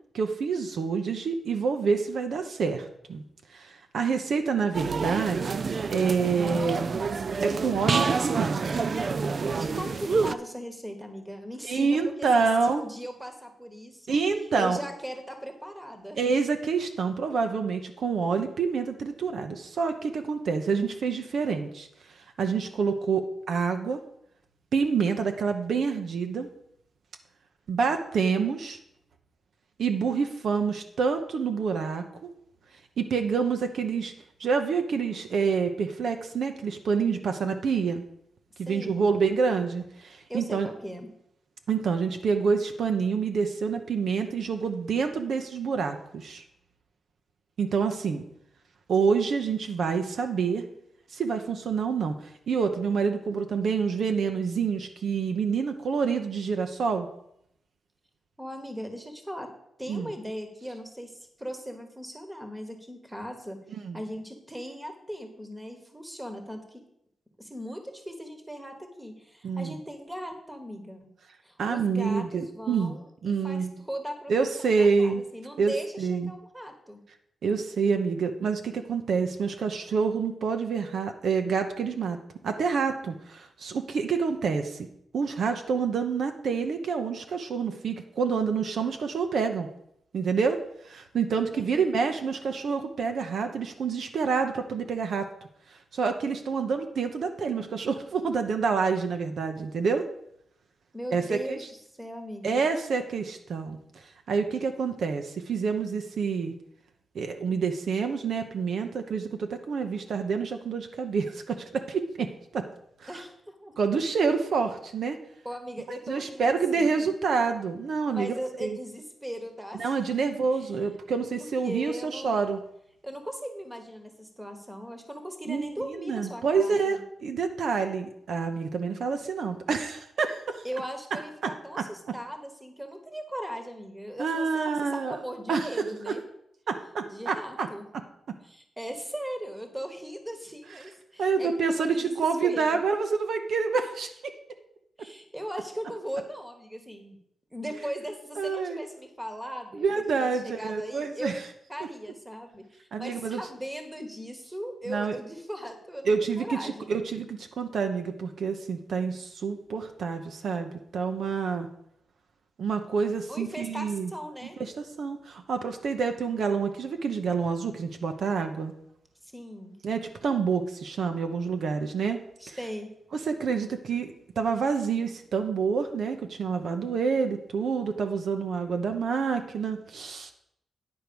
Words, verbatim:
que eu fiz hoje e vou ver se vai dar certo. A receita, na verdade, é, é com óleo de açafrão. Como que faz essa receita, amiga? Me ensina, então, porque se um dia eu passar por isso, então, eu já quero estar preparada. Eis a questão, provavelmente com óleo e pimenta triturada. Só que o que acontece? A gente fez diferente. A gente colocou água, pimenta daquela bem ardida, batemos e borrifamos tanto no buraco e pegamos aqueles, já viu aqueles é, Perflex, né? Aqueles paninhos de passar na pia, que vem de um rolo bem grande. Eu então, sei qual que é. Então, a gente pegou esses paninhos, me desceu na pimenta e jogou dentro desses buracos. Então, assim, hoje a gente vai saber se vai funcionar ou não. E outra, meu marido comprou também uns venenozinhos que, menina, colorido de girassol. Ô, amiga, deixa eu te falar. Tem hum. uma ideia aqui, eu não sei se para você vai funcionar, mas aqui em casa hum. a gente tem há tempos, né? E funciona, tanto que, assim, muito difícil a gente ver rato aqui. Hum. A gente tem gato, amiga. Amiga. Os gatos vão hum. e hum. faz toda a proteção. Eu sei. Assim, não eu deixa sei. chegar um rato. Eu sei, amiga, mas o que que acontece? Meus cachorros não podem ver rato, é, gato que eles matam. Até rato. O que que acontece? Os ratos estão andando na telha, que é onde os cachorros não ficam. Quando anda no chão, os cachorros pegam. Entendeu? No entanto, que vira e mexe, meus cachorros pegam rato, eles ficam desesperados para poder pegar rato. Só que eles estão andando dentro da telha, meus cachorros não vão andar dentro da laje, na verdade, entendeu? Meu Essa Deus é que... do céu, amiga. Essa é a questão. Aí o que que acontece? Fizemos esse... É, umedecemos, né, a pimenta. Acredito que eu tô até com a vista ardendo, já com dor de cabeça, que eu acho que é da pimenta. Por causa do cheiro forte, né? Ô, amiga, eu, eu espero que dê resultado. Não, amiga. Mas é desespero, tá? Não, é de nervoso, eu, porque eu não sei porque se eu rio ou se eu choro. Eu não consigo me imaginar nessa situação. Eu acho que eu não conseguiria nem dormir na sua Pois casa. é. E detalhe, a amiga também não fala assim, não, tá? Eu acho que eu ia ficar tão assustada, assim, que eu não teria coragem, amiga. Eu, eu ah. Você sabe que eu morro de medo, né? De rato. É sério, eu tô rindo assim, mas... Eu tô é pensando em te convidar, agora você não vai querer mais. Eu acho que eu não vou, não, amiga, assim. Depois dessa, se você Ai, não tivesse me falado, verdade, eu chegado é, aí, eu ficaria, sabe? Amiga, mas, mas sabendo eu... disso, eu, não, eu, de fato, eu, eu tive que te, eu tive que te contar, amiga, porque assim, tá insuportável, sabe? Tá uma... Uma coisa assim. Uma infestação, que... né? Infestação. Ó, pra você ter ideia, eu tenho um galão aqui. Já viu aqueles galão azul que a gente bota água? Sim. É tipo tambor que se chama em alguns lugares, né? Sei. Você acredita que tava vazio esse tambor, né? Que eu tinha lavado ele, tudo. Tava usando água da máquina.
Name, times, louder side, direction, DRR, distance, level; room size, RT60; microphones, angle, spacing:
voice 1, 0.1-3.2 3.5-5.6 5.9-6.9 7.4-8.9 11.6-12.8 14.1-14.8 16.2-21.9 22.2-24.0 24.7-26.5 27.7-28.8 29.8-32.3 33.0-34.1 34.4-38.0 38.6-40.7 41.7-46.4 47.6-48.2 48.9-50.6 51.1-52.2 52.5-57.1 59.9-60.1 63.8-64.0 69.4-69.8 71.6-73.0 73.2-73.7 74.3-75.2 75.6-76.3 77.4-82.2 82.4-84.8 85.1-89.7 90.1-90.6 90.8-95.3 95.9-100.1 101.1-101.6 102.4-103.8 104.3-106.5 107.1-112.7 113.0-113.1 113.8-115.2 116.1-118.3 118.6-118.8 119.8-122.6 125.5-130.6 131.4-132.1 134.2-135.2 135.5-136.2 136.7-137.7 137.9-138.0 141.2-144.3 145.0-145.1 148.4-148.8 149.7-151.4 151.8-151.9 152.9-153.4 154.9-155.2 156.1-161.7 162.6-164.1 164.6-168.7 169.8-172.2 172.5-172.6 173.1-180.3, right 5 dB, 65° right, 6 dB, 0.8 m, -27 dB
sound 1, 4.7-10.4, right 4 dB, 40° right, 0.3 m, -28 dB
voice 2, 9.6-14.2 14.6-16.2 38.7-39.0 40.3-41.1 58.4-59.5 59.8-63.6 63.9-66.8 67.4-71.1 71.4-77.0 91.3-91.9 100.9-102.6 113.1-113.7 115.4-117.1 118.1-120.0 120.5-120.7 121.4-122.4 123.0-127.0 130.6-136.2 137.1-137.8 138.4-142.8 145.0-147.2 147.5-151.4 151.7-156.9 163.3-164.6 169.3-169.8 172.4-172.9, equal, 10° right, 5 dB, 1.2 m, -39 dB
9.7 x 4.6 x 6.9 m, 0.75 s
wide cardioid pair, 150°, 0 cm